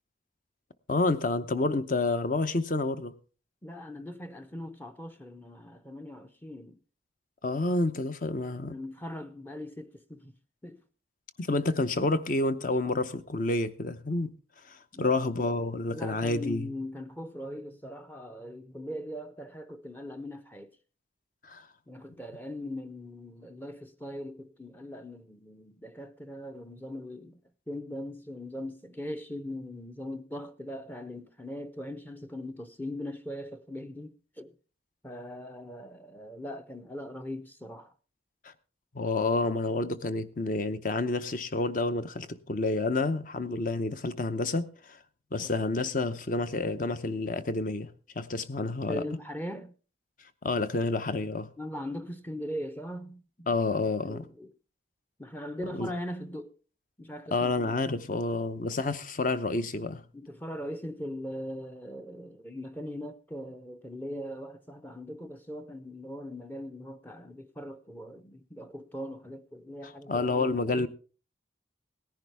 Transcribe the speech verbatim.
اه انت انت برضه انت اربعة وعشرين سنة برضه. لا انا دفعه ألفين وتسعتاشر، انا تمانية وعشرين. اه انت دفعة انا ما. متخرج بقالي ست سنين. طب انت كان شعورك ايه وانت اول مرة في الكلية كده؟ كان رهبة ولا كان لا عادي؟ كان كان خوف رهيب الصراحه. الكليه دي اكتر حاجه كنت مقلق منها في حياتي. انا كنت قلقان من ال- اللايف ستايل، كنت مقلق من الدكاتره ونظام الاتندنس ونظام السكاشن ونظام الضغط بقى بتاع الامتحانات، وعين شمس كانوا متوصيين بينا شويه في الحاجات دي. ف لا كان قلق رهيب الصراحه. اه ما انا برضه كانت يعني كان عندي نفس الشعور ده اول ما دخلت الكلية. انا الحمد لله يعني دخلت هندسة، بس هندسة في جامعة جامعة الأكاديمية، مش عارف تسمع عنها ولا لأ. البحريه. اه الأكاديمية البحرية اه. يلا عندكم في اسكندريه صح؟ اه اه ما احنا عندنا اه. فرع هنا في الدق، مش عارف تسمع اه انا عنه. عارف اه، بس احنا في الفرع الرئيسي بقى. انت الفرع الرئيسي، انت ال- المكان هناك. كان ليا واحد صاحبي عندكم، بس هو كان اللي هو المجال اللي هو بتاع اللي بيتفرج، هو بيبقى قبطان وحاجات اللي هي حاجة اه زي اللي هو كده. المجال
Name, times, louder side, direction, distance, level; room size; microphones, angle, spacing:
voice 1, 0.9-3.1 7.4-8.7 11.4-14.3 14.7-16.7 21.4-21.7 38.4-38.5 38.9-45.0 45.3-47.9 48.1-49.0 50.4-51.5 53.5-54.3 55.8-55.9 57.3-60.0 70.1-70.9, left 2 dB, 45° left, 0.7 m, -29 dB
voice 2, 3.6-6.8 8.6-10.4 10.6-10.8 14.9-15.2 15.9-20.7 21.9-27.4 27.7-34.6 35.0-37.9 45.4-45.5 48.9-49.8 51.6-53.5 54.0-54.5 55.2-56.6 57.0-57.8 60.1-70.9, left 1 dB, 10° left, 0.5 m, -40 dB
18.0 x 10.5 x 3.4 m
head